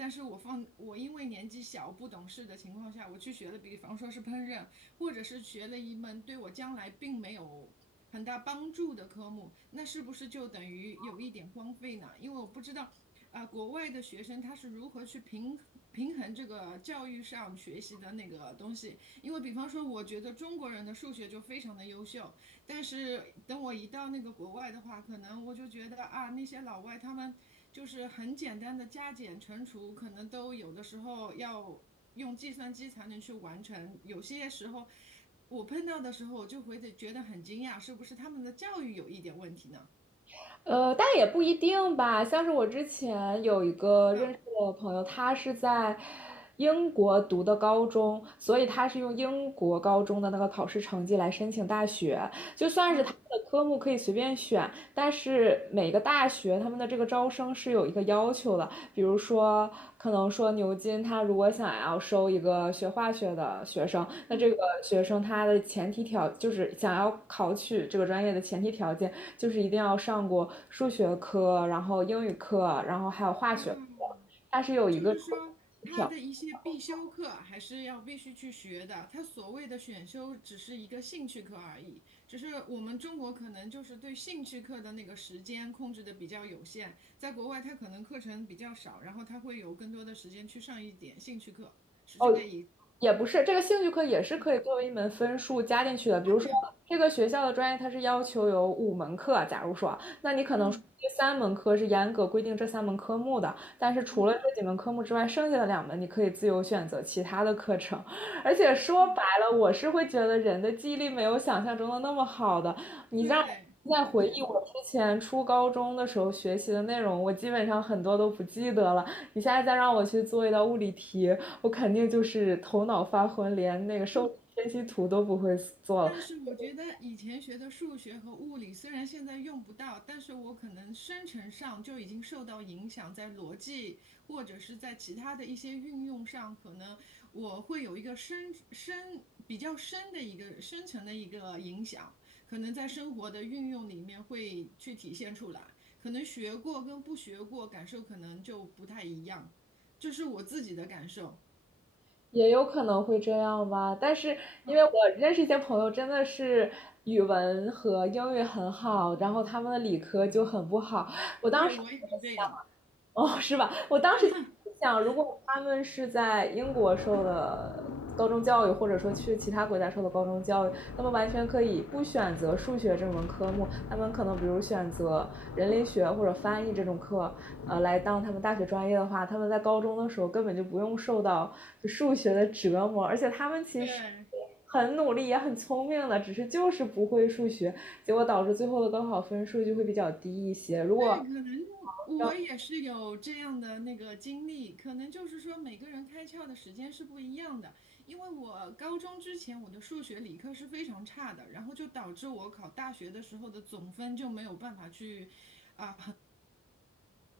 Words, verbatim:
但是我放我因为年纪小不懂事的情况下，我去学了，比方说是烹饪，或者是学了一门对我将来并没有很大帮助的科目，那是不是就等于有一点荒废呢？因为我不知道啊、呃，国外的学生他是如何去平平衡这个教育上学习的那个东西。因为比方说，我觉得中国人的数学就非常的优秀，但是等我一到那个国外的话，可能我就觉得啊，那些老外他们就是很简单的加减乘除，可能都有的时候要用计算机才能去完成。有些时候我碰到的时候，我就会觉得很惊讶，是不是他们的教育有一点问题呢？呃，但也不一定吧。像是我之前有一个认识的朋友，他是在英国读的高中，所以他是用英国高中的那个考试成绩来申请大学。就算是他嗯们的科目可以随便选，但是每个大学他们的这个招生是有一个要求的。比如说，可能说牛津，他如果想要收一个学化学的学生，那这个学生他的前提条就是想要考取这个专业的前提条件，就是一定要上过数学课，然后英语课，然后还有化学课，嗯，它是有一个就是说他条。的一些必修课还是要必须去学的，他所谓的选修只是一个兴趣课而已，只是我们中国可能就是对兴趣课的那个时间控制的比较有限，在国外他可能课程比较少，然后他会有更多的时间去上一点兴趣课，是这个哦，意思。也不是，这个兴趣课也是可以作为一门分数加进去的。比如说，OK，这个学校的专业它是要求有五门课，假如说，那你可能说嗯这三门课是严格规定这三门科目的，但是除了这几门科目之外，剩下的两门你可以自由选择其他的课程。而且说白了，我是会觉得人的记忆力没有想象中的那么好的。你让对，我再回忆我之前初高中的时候学习的内容，我基本上很多都不记得了。你现在再让我去做一道物理题，我肯定就是头脑发昏，连那个受力分析图都不会做了。但是我觉得以前学的数学和物理虽然现在用不到，但是我可能生成上就已经受到影响，在逻辑或者是在其他的一些运用上，可能我会有一个深深比较深的一个深层的一个影响，可能在生活的运用里面会去体现出来，可能学过跟不学过感受可能就不太一样，这是我自己的感受。也有可能会这样吧，但是因为我认识一些朋友，真的是语文和英语很好，然后他们的理科就很不好。我当对，时我也是这样。哦，是吧？我当时就想，如果他们是在英国受的高中教育，或者说去其他国家受的高中教育，他们完全可以不选择数学这门科目，他们可能比如选择人类学或者翻译这种课，呃，来当他们大学专业的话，他们在高中的时候根本就不用受到数学的折磨，而且他们其实对，很努力也很聪明的，只是就是不会数学，结果导致最后的高考分数就会比较低一些。如对，果可能我也是有这样的那个经历，可能就是说每个人开窍的时间是不一样的。因为我高中之前我的数学理科是非常差的，然后就导致我考大学的时候的总分就没有办法去啊、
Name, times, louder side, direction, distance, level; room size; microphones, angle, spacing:
voice 1, 0.0-7.7 8.1-15.7 15.9-31.8 32.2-35.3 35.5-39.9 44.1-44.3 52.9-53.1 64.3-64.5 73.5-74.3 74.9-75.5 75.8-91.7 92.1-92.6 94.4-94.5 96.3-96.6 100.6-100.8 104.1-104.3 109.0-109.2 113.2-113.7 114.1-114.4 124.1-124.3 126.1-149.5 150.0-151.4 154.6-154.8 161.6-162.6 164.1-164.5 165.0-165.2 183.8-184.3 191.0-206.1, right 2 dB, 30° right, 0.8 m, -43 dB
voice 2, 40.3-74.1 74.5-75.2 76.0-76.1 92.2-92.4 93.0-100.8 101.2-113.5 113.9-124.3 124.6-126.3 126.6-126.7 152.3-161.8 162.4-162.6 163.2-164.3 164.8-167.8 168.2-184.0 184.3-191.2 192.2-192.3, equal, 5° right, 0.4 m, -29 dB
sound 1, 166.6-178.9, left 5 dB, 85° left, 0.5 m, -41 dB
4.5 x 4.3 x 2.4 m
head